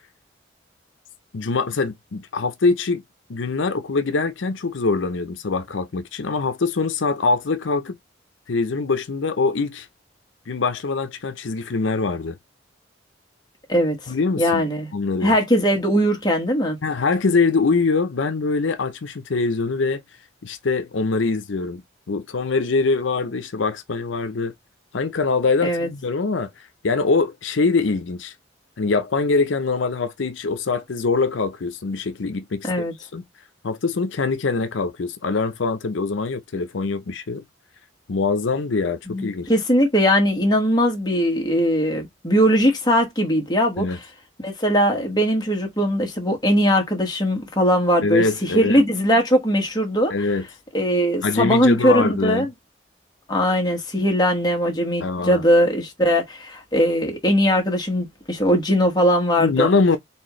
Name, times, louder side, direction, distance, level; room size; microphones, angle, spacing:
voice 1, 1.3-3.0 3.3-8.0 8.5-9.9 10.5-12.4 14.1-14.6 14.9-15.3 16.8-20.0 20.4-21.8 22.1-24.5 24.9-28.3 28.8-33.2 33.6-37.4 38.1-39.5 43.8-44.0 48.0-48.8 50.1-50.5 51.2-52.5 55.0-55.4 59.4-60.0, left 4 dB, 85° left, 0.6 m, -23 dB
voice 2, 13.7-14.9 15.2-16.8 25.6-25.9 32.6-32.9 39.1-44.0 44.4-50.1 50.7-52.5 53.3-59.7, equal, 20° left, 1.5 m, -20 dB
4.4 x 3.5 x 3.1 m
head